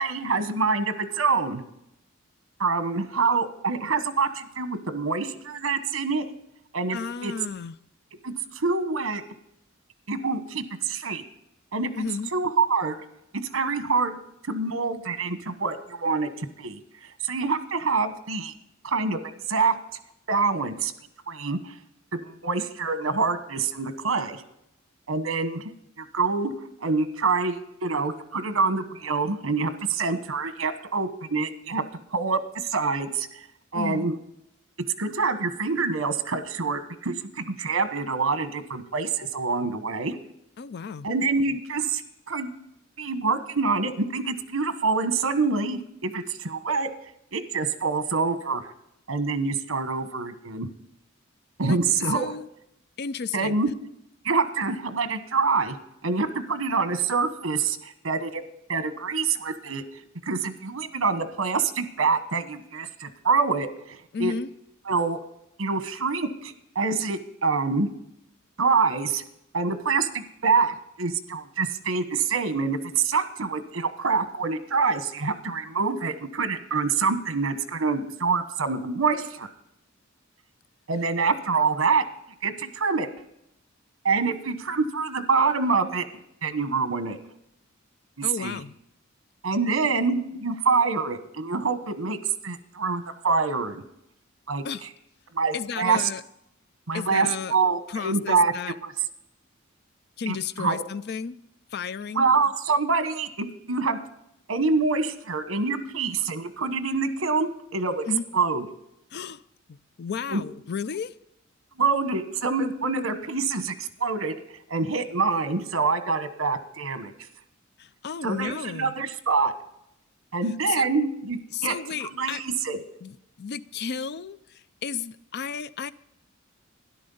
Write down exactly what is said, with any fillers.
has a mind of its own. Um, how it has a lot to do with the moisture that's in it, and if mm. it's if it's too wet, it won't keep its shape, and if mm-hmm. it's too hard, it's very hard to mold it into what you want it to be. So you have to have the kind of exact balance between the moisture and the hardness in the clay, and then you go and you try, you know, you put it on the wheel and you have to center it, you have to open it, you have to pull up the sides, and mm. it's good to have your fingernails cut short because you can jab it a lot of different places along the way. Oh, wow. And then you just could be working on it and think it's beautiful, and suddenly, if it's too wet, it just falls over, and then you start over again. And so, so interesting. Then you have to let it dry, and you have to put it on a surface that it that agrees with it, because if you leave it on the plastic bat that you've used to throw it, mm-hmm. it will it'll shrink as it um, dries, and the plastic bat is will just stay the same. And if it's stuck to it, it'll crack when it dries. So you have to remove it and put it on something that's going to absorb some of the moisture. And then after all that, you get to trim it. And if you trim through the bottom of it, then you ruin it. You oh, see? Wow. And then you fire it, and you hope it makes it through the firing. Like my is last, a, my last ball came back, that it was can it, destroy oh, something. Firing. Well, somebody, if you have any moisture in your piece and you put it in the kiln, it'll explode. Wow! And, really? Exploded. Some of one of their pieces exploded and hit mine, so I got it back damaged. Oh, so there's no. another spot, and then so, you get so to wait, glaze I, it. The kiln is I I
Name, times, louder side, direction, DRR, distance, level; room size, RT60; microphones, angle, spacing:
voice 1, 0.0-1.6 2.6-6.2 6.7-7.3 8.2-9.2 10.1-11.2 11.7-12.0 12.3-13.0 13.4-14.2 14.4-16.8 17.2-18.5 18.8-19.2 19.5-19.7 20.3-20.9 21.3-21.8 22.1-24.4 25.1-25.6 26.0-26.5 26.8-31.8 32.1-33.5 33.7-34.2 35.0-40.2 41.0-42.0 42.3-42.5 43.0-46.9 47.3-48.7 49.1-50.7 51.6-52.4 53.3-53.7 54.2-55.8 56.0-58.4 58.7-59.8 60.2-64.3 64.9-65.2 65.6-67.9 68.6-69.2 69.5-79.5 80.9-82.0 82.4-83.1 84.0-86.1 86.4-87.2 88.4-88.6 89.4-92.2 92.4-93.8 94.5-94.9 95.3-96.1 96.9-98.5 98.8-98.9 100.3-100.7 102.1-104.0 104.5-108.0 108.3-108.6 110.3-110.4 111.8-114.3 114.7-117.1 118.2-119.5 120.3-122.8, right 4 dB, 80° right, 10 dB, 1.2 m, -26 dB
voice 2, 6.9-7.8 11.9-12.3 33.7-34.1 40.6-41.1 51.7-51.8 52.1-52.5 53.0-53.6 64.1-64.5 88.2-88.8 94.6-94.9 95.5-96.2 96.9-97.6 97.9-98.7 100.2-101.4 101.7-102.3 108.1-108.3 109.1-109.4 109.7-111.1 117.8-119.0 120.7-120.9 121.5-122.4 123.0-125.9, left 6 dB, 55° left, 16 dB, 0.4 m, -33 dB
13.0 x 11.0 x 5.5 m, 0.80 s
head